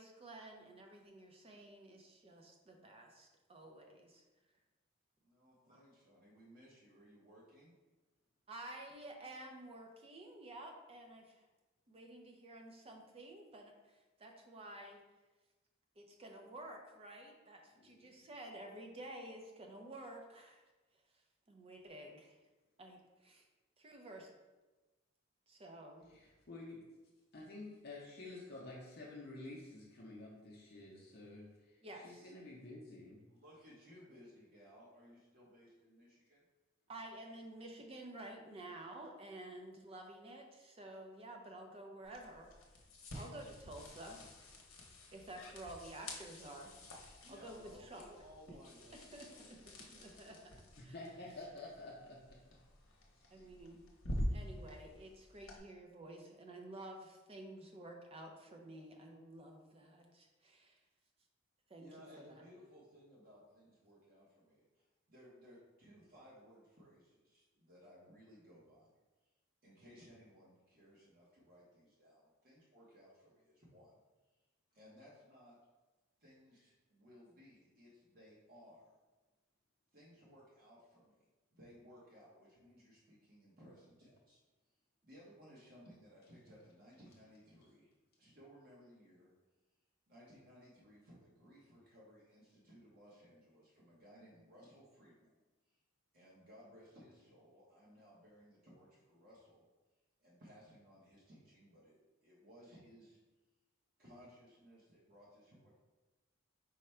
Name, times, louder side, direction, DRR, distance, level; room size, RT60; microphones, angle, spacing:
voice 1, 0.0-4.2 5.7-5.8 8.5-11.5 11.9-15.0 16.0-20.6 21.1-21.2 21.5-22.4 22.8-23.5 23.8-24.3 25.5-26.1 31.8-32.3 36.9-42.5 43.1-44.2 45.1-46.7 47.3-48.0 48.5-48.6 49.1-50.6 50.8-50.9 53.3-53.8 54.3-60.8 61.7-62.4, right 1 dB, 30° right, 2 dB, 0.5 m, -51 dB
voice 2, 5.2-7.7 33.3-36.4 39.7-39.8 47.2-50.1 53.2-53.5 61.8-68.9 69.6-74.0 74.7-75.6 76.2-78.9 79.9-81.2 81.5-84.4 85.0-87.9 88.2-89.3 90.1-95.3 95.7-95.8 96.1-99.7 100.2-101.9 102.2-103.2 104.0-105.7, equal, 45° right, -6 dB, 0.9 m, -61 dB
voice 3, 17.8-18.2 26.1-26.8 27.3-33.2 50.8-52.4 53.2-53.5, left 2 dB, 50° left, -3 dB, 0.6 m, -51 dB
sound 1, 42.0-55.6, equal, 75° left, 0.8 m, -47 dB
4.9 x 2.2 x 4.2 m, 1.2 s
head